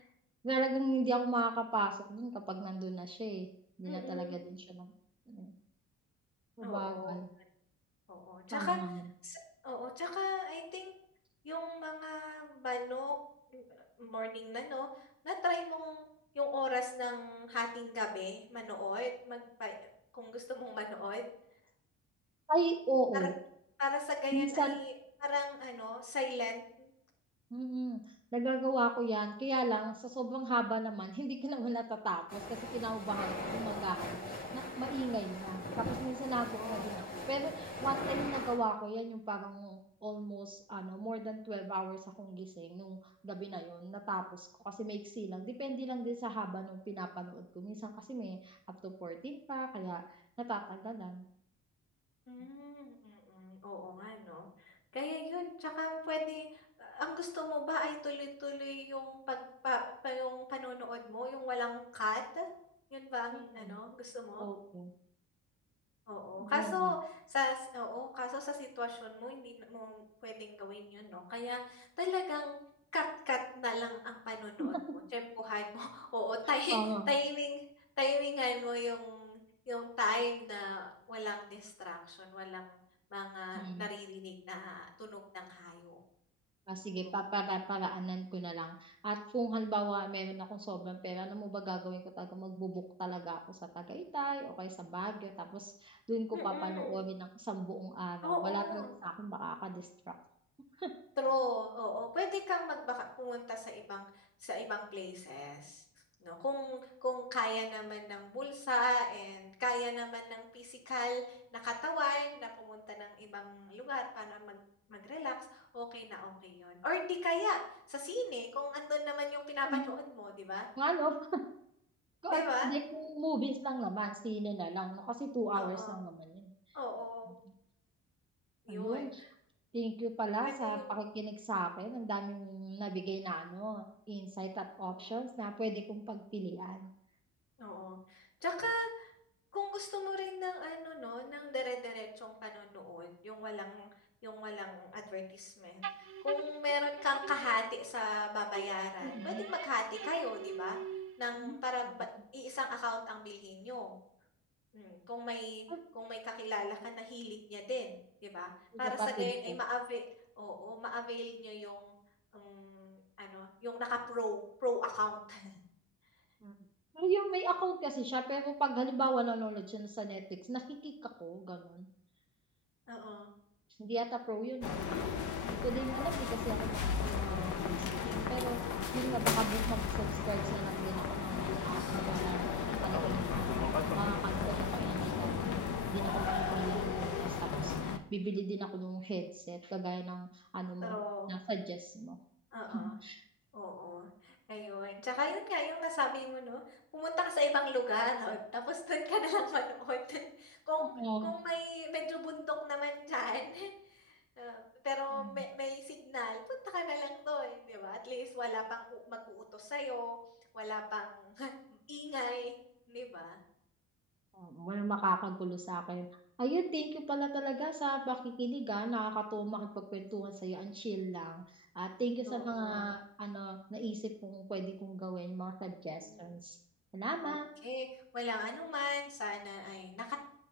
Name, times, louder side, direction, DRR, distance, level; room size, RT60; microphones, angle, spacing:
voice 1, 0.4-3.5 3.8-4.9 5.3-5.5 6.6-7.3 8.5-9.0 22.5-23.3 24.3-24.8 27.5-28.0 28.3-48.6 48.8-51.2 63.3-63.8 64.4-64.9 66.4-66.9 74.6-74.8 76.7-77.1 83.5-83.9 86.7-100.2 100.8-100.9 119.6-119.9 120.8-121.4 122.2-126.5 128.7-129.3 129.7-136.9 149.0-149.4 151.4-151.6 155.7-155.8 158.8-159.6 166.4-166.5 166.9-170.2 170.5-171.9 173.8-178.6 178.9-183.6 183.9-185.5 185.9-191.0 191.3-192.2 192.7-193.2 201.0-201.3 205.2-205.4 214.3-226.6 226.9-227.5, right 2 dB, 15° right, 4 dB, 1.0 m, -37 dB
voice 2, 3.9-4.4 6.6-7.2 8.1-8.8 9.2-10.9 11.4-13.2 13.5-13.6 14.0-16.1 16.3-19.9 20.1-21.4 23.2-23.3 23.8-24.9 25.2-26.9 33.7-33.9 36.5-36.9 52.3-62.5 62.9-64.5 66.1-72.6 72.9-74.7 75.1-76.8 77.1-77.6 78.0-79.4 79.7-82.8 83.1-86.0 87.0-87.1 96.3-97.0 98.2-98.9 101.2-104.1 104.4-105.8 106.2-114.6 114.9-117.6 117.9-120.7 122.3-122.7 125.5-125.9 126.7-127.3 128.7-129.1 130.4-130.9 137.6-139.1 139.5-143.9 144.2-145.9 146.2-150.8 151.2-153.9 154.7-155.7 155.9-158.5 158.8-160.0 160.4-161.9 162.3-165.6 172.9-173.3 177.0-177.5 186.5-186.9 190.8-191.3 192.5-193.0 193.5-200.9 201.2-203.7 204.1-210.2 210.5-211.5 211.9-212.5 212.9-213.4 222.2-222.8 225.9-226.1 227.2-227.9 228.1-230.2, left 2 dB, 50° left, 1 dB, 2.6 m, -38 dB
sound 1, 32.3-38.6, left 1 dB, 30° left, 2.2 m, -40 dB
sound 2, 145.8-148.2 148.5-151.4, right 9 dB, 45° right, 0.5 m, -44 dB
sound 3, 174.6-188.0, left 7 dB, 80° left, 0.8 m, -35 dB
10.0 x 3.6 x 7.0 m, 0.67 s
cardioid pair, 90°, 30 cm